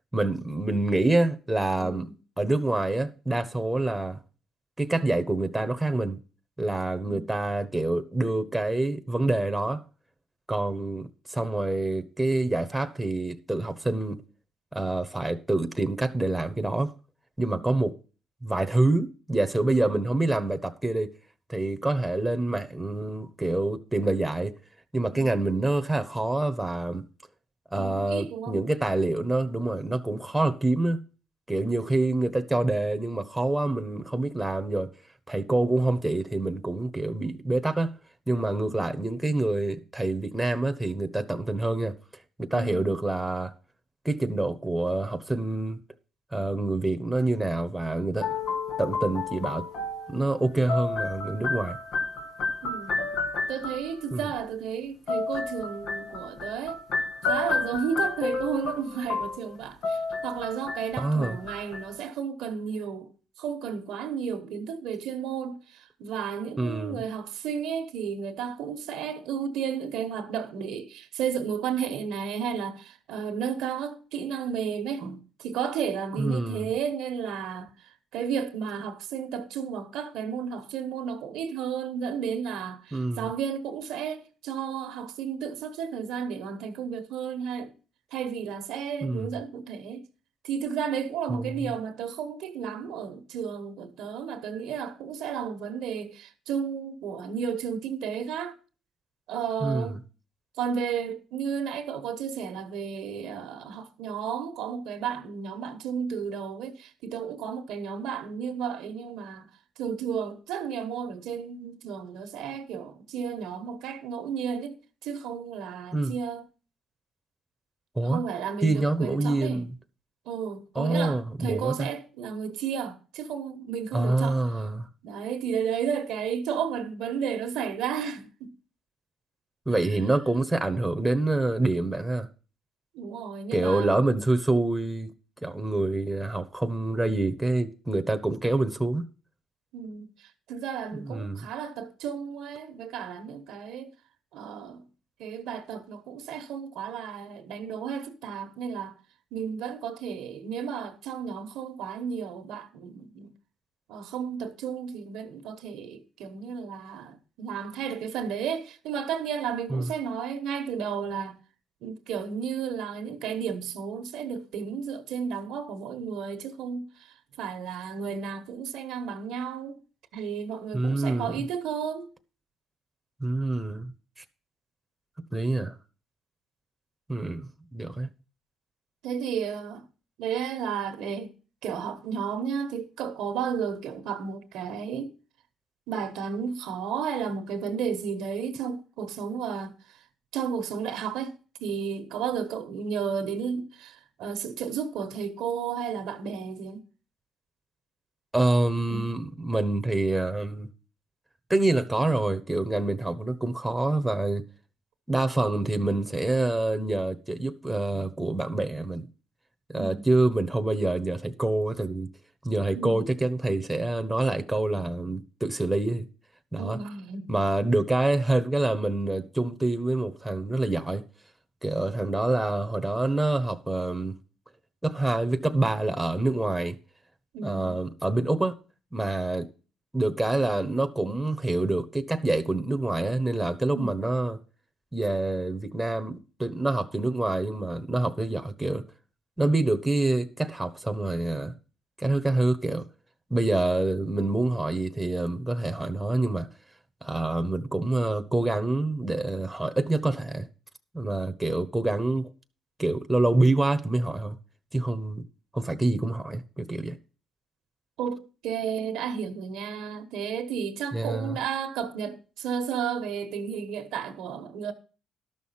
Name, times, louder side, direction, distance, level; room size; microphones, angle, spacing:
voice 1, 0.1-2.1 2.4-4.2 4.8-6.2 6.6-9.8 10.5-14.2 14.7-16.9 17.4-18.0 18.4-21.1 21.5-24.5 24.9-27.1 27.7-31.0 31.5-34.9 35.3-37.9 38.3-41.9 42.4-43.5 44.0-45.8 46.3-48.4 48.8-49.7 50.1-51.8 54.1-54.2 61.0-61.4 66.6-67.0 76.2-76.7 82.9-83.3 89.0-89.3 91.3-91.6 99.6-100.0 115.9-116.1 117.9-118.2 118.6-119.7 120.7-121.9 123.9-124.9 129.7-132.3 133.5-135.1 135.4-139.0 141.0-141.5 159.7-159.9 170.7-171.4 173.2-173.9 175.3-175.8 177.1-178.1 198.3-200.7 201.5-204.4 205.1-209.1 209.7-212.1 212.4-216.1 216.5-216.8 217.3-221.0 221.6-224.1 224.8-226.8 227.4-228.6 228.9-229.5 229.9-234.4 234.9-238.8 239.4-241.5 242.0-242.8 243.3-246.5 247.0-250.5 250.9-252.3 252.8-254.4 254.7-255.2 255.5-256.9 260.9-261.4, right 2 dB, 10° right, 1.1 m, -26 dB
voice 2, 1.8-2.1 7.1-7.3 17.4-17.7 27.8-28.6 38.6-38.8 42.5-42.9 52.6-53.1 53.5-56.8 57.2-63.1 63.4-87.7 88.1-90.1 90.4-98.5 99.3-100.0 100.5-109.5 109.8-116.4 118.0-119.7 120.2-124.4 125.0-128.5 132.9-134.0 139.7-143.9 144.3-144.8 145.2-148.9 149.3-153.3 153.9-161.4 161.8-169.8 170.1-172.1 179.0-179.9 180.2-181.3 181.6-185.1 185.9-190.0 190.3-196.8 198.9-199.1 209.8-210.1 212.7-213.0 216.6-217.4 227.3-227.8 233.7-233.9 258.0-264.7, right 7 dB, 90° right, 1.2 m, -33 dB
sound 1, 48.2-54.1 55.1-62.0, left 3 dB, 75° left, 1.4 m, -31 dB
12.5 x 6.3 x 5.8 m
cardioid pair, 90°, 0 cm